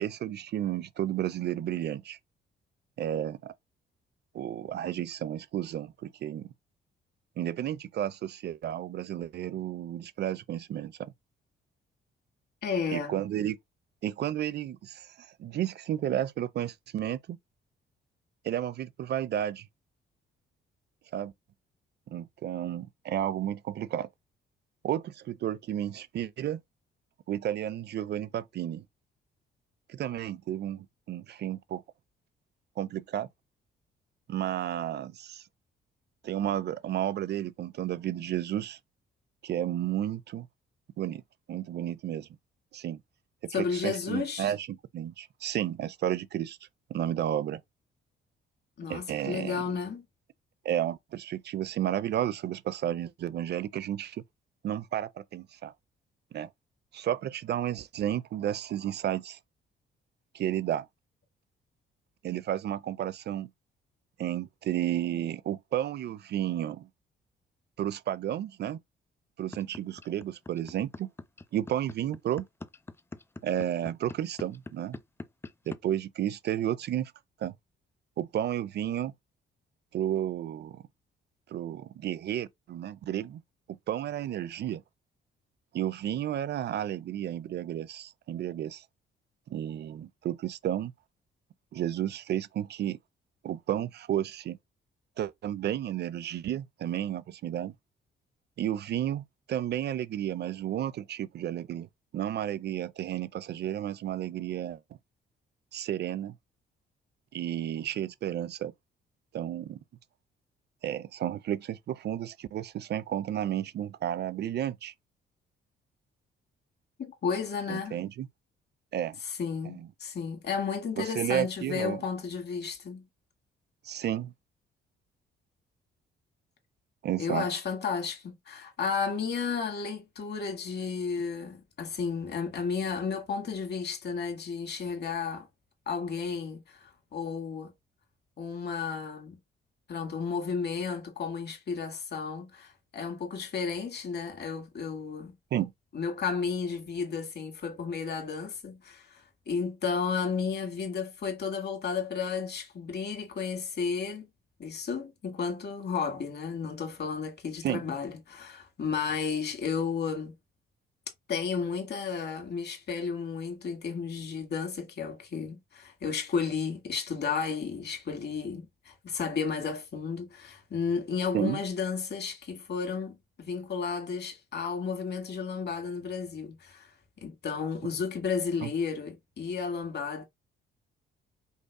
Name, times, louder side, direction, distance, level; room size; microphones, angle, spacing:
voice 1, 0.0-2.2 3.0-3.5 4.3-6.5 7.4-11.1 12.9-13.6 14.0-17.4 18.4-19.7 21.1-21.3 22.1-24.1 24.8-26.6 27.3-28.8 29.9-31.8 32.8-33.3 34.3-35.4 36.2-38.8 39.4-40.5 41.0-41.2 41.5-42.3 42.7-43.0 43.4-46.6 46.9-47.6 48.9-49.6 50.6-54.2 54.6-55.7 56.3-56.5 56.9-59.4 60.3-60.9 62.2-63.5 64.2-66.9 67.8-68.8 69.4-71.1 71.5-72.4 73.4-75.0 75.7-77.1 77.4-77.6 78.2-79.1 79.9-80.8 81.5-83.4 83.9-84.8 85.7-88.8 89.5-90.9 91.7-93.0 93.4-94.6 95.2-97.7 98.6-101.9 102.1-104.8 105.7-106.3 107.3-108.7 109.3-109.8 110.8-114.9 117.7-118.3 118.9-119.2 119.6-119.9 121.0-122.0 123.8-124.3 127.0-127.5 145.5-145.7 157.6-157.8 171.3-171.6 178.6-178.7, right 11 dB, 55° right, 0.5 m, -32 dB
voice 2, 12.6-13.2 43.5-44.5 48.8-50.0 117.0-118.0 119.2-123.0 127.2-135.5 135.9-137.7 138.4-139.4 139.9-145.4 145.9-149.2 149.5-154.3 154.6-160.3 161.3-176.9 177.2-180.2, left 5 dB, 55° left, 2.0 m, -33 dB
sound 1, 69.5-75.8, left 3 dB, 10° left, 0.5 m, -41 dB
5.4 x 2.1 x 4.7 m
cardioid pair, 90°, 20 cm